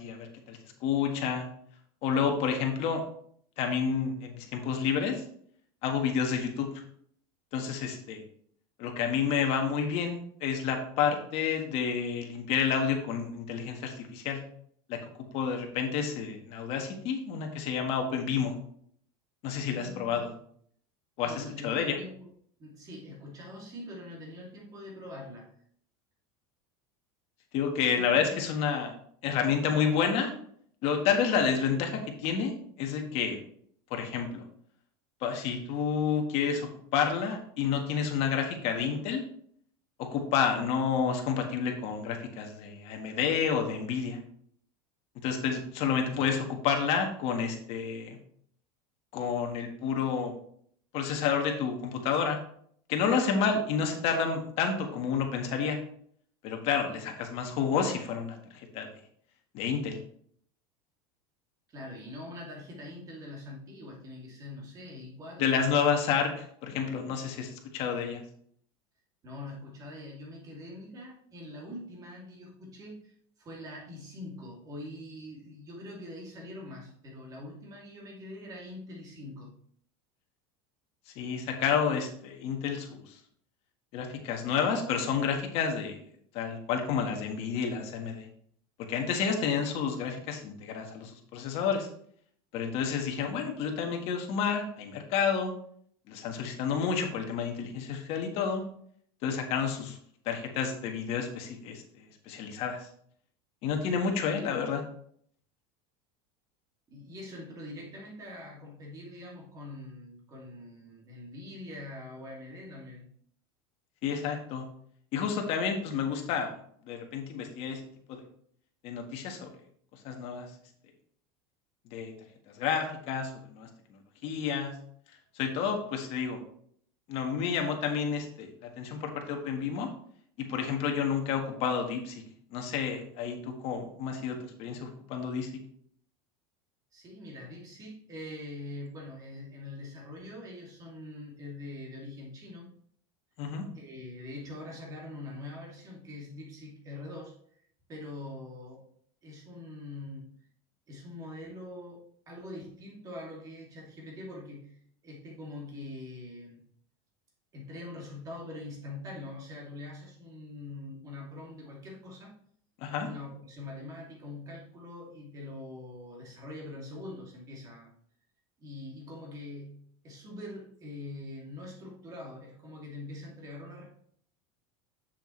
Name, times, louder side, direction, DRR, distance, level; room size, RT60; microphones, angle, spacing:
voice 1, 0.0-1.5 2.0-3.0 3.6-5.2 5.8-6.7 7.5-8.2 8.8-14.4 14.9-15.0 15.3-18.6 19.4-20.3 21.2-22.0 27.5-28.9 29.2-30.3 30.8-33.4 33.9-34.4 35.2-39.2 40.0-44.2 45.2-48.2 49.1-50.3 50.9-52.4 52.9-55.8 56.4-58.9 59.5-60.0 65.4-68.2 81.1-83.1 83.9-86.0 86.3-88.3 88.9-91.9 92.5-95.5 96.1-98.6 99.2-100.0 100.2-102.9 103.6-104.8 114.0-114.6 115.1-116.5 116.8-117.8 118.1-118.2 118.8-119.5 120.0-120.5 121.9-122.1 122.5-124.7 125.3-126.4 127.1-129.9 130.4-132.2 132.5-135.5 143.4-143.6 162.8-163.1, left 6 dB, 50° left, 3 dB, 1.5 m, -30 dB
voice 2, 19.6-20.4 21.2-22.3 22.6-25.5 27.7-28.5 61.7-65.8 69.2-73.1 73.4-79.6 106.9-113.1 136.9-142.7 143.7-147.3 147.9-148.8 149.2-150.3 150.9-156.6 157.5-162.3 163.0-167.9 168.6-173.9, left 2 dB, 25° right, -2 dB, 2.6 m, -43 dB
7.8 x 6.7 x 3.2 m, 0.63 s
supercardioid pair, 145°, 13 cm